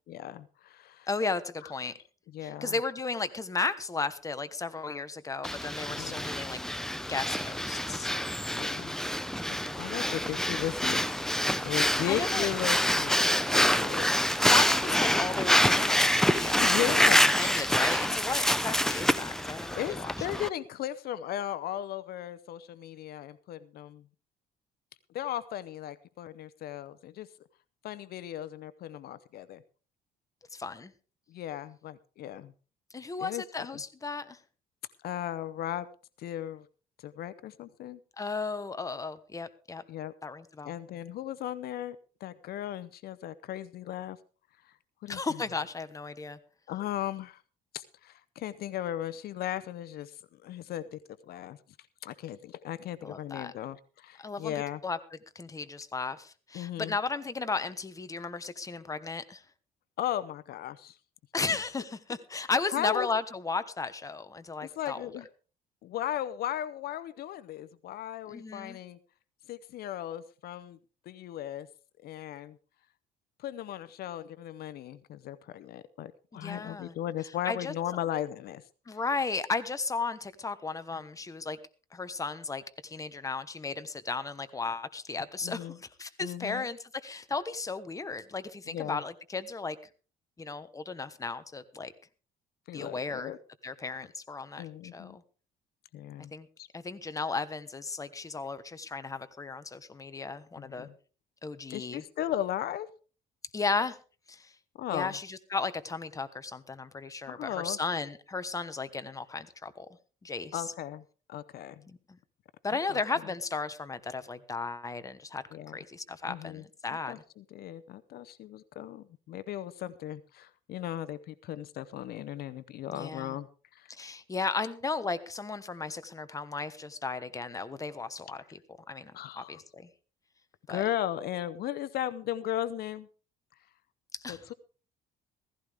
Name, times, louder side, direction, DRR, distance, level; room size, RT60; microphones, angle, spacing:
voice 1, 0.1-1.1 1.6-1.7 2.3-2.8 5.9-6.2 8.5-8.9 9.8-11.0 11.4-14.1 16.6-17.3 19.8-24.0 25.1-27.3 27.8-29.6 31.3-32.5 33.2-33.7 35.0-35.9 36.2-36.7 37.0-38.0 39.9-40.1 40.6-44.2 45.0-45.2 46.7-47.4 47.7-51.0 51.3-51.6 52.0-54.8 56.5-57.0 60.0-61.0 62.7-63.1 64.6-65.3 65.8-69.0 69.5-70.8 71.1-71.7 72.0-72.6 73.4-78.6 85.4-85.8 86.2-86.6 88.7-89.0 92.7-93.4 94.6-95.2 95.9-96.3 96.6-96.7 100.6-100.9 101.7-102.9 104.8-105.2 107.3-107.8 110.5-111.0 111.3-111.8 112.9-113.0 115.5-115.8 116.3-116.6 117.1-123.9 129.1-129.6 130.7-133.1 134.3-134.5, left 12 dB, 65° left, 16 dB, 0.7 m, -36 dB
voice 2, 1.1-1.9 2.4-6.6 7.1-8.1 9.9-10.2 12.1-12.5 14.4-17.0 17.3-20.1 30.5-30.9 32.9-34.4 38.2-39.8 40.2-40.7 45.1-46.4 53.0-53.5 54.2-54.5 54.8-55.0 55.3-59.4 61.3-65.1 68.3-68.8 76.3-77.0 77.4-77.7 78.9-81.6 81.9-89.8 90.4-91.9 92.7-93.3 93.6-95.2 96.3-96.5 96.7-100.9 101.4-102.0 103.5-104.0 104.3-104.5 104.9-109.9 110.2-110.6 111.9-112.0 112.6-115.4 115.7-117.2 122.9-123.4 123.9-128.6 128.9-129.9 130.7-130.8 134.1-134.4, left 4 dB, 20° left, 12 dB, 1.2 m, -35 dB
Breathing, 5.4-20.5, left 1 dB, 5° left, 0.8 m, -26 dB
16.0 x 15.5 x 3.5 m, 0.37 s
cardioid pair, 110°, 17 cm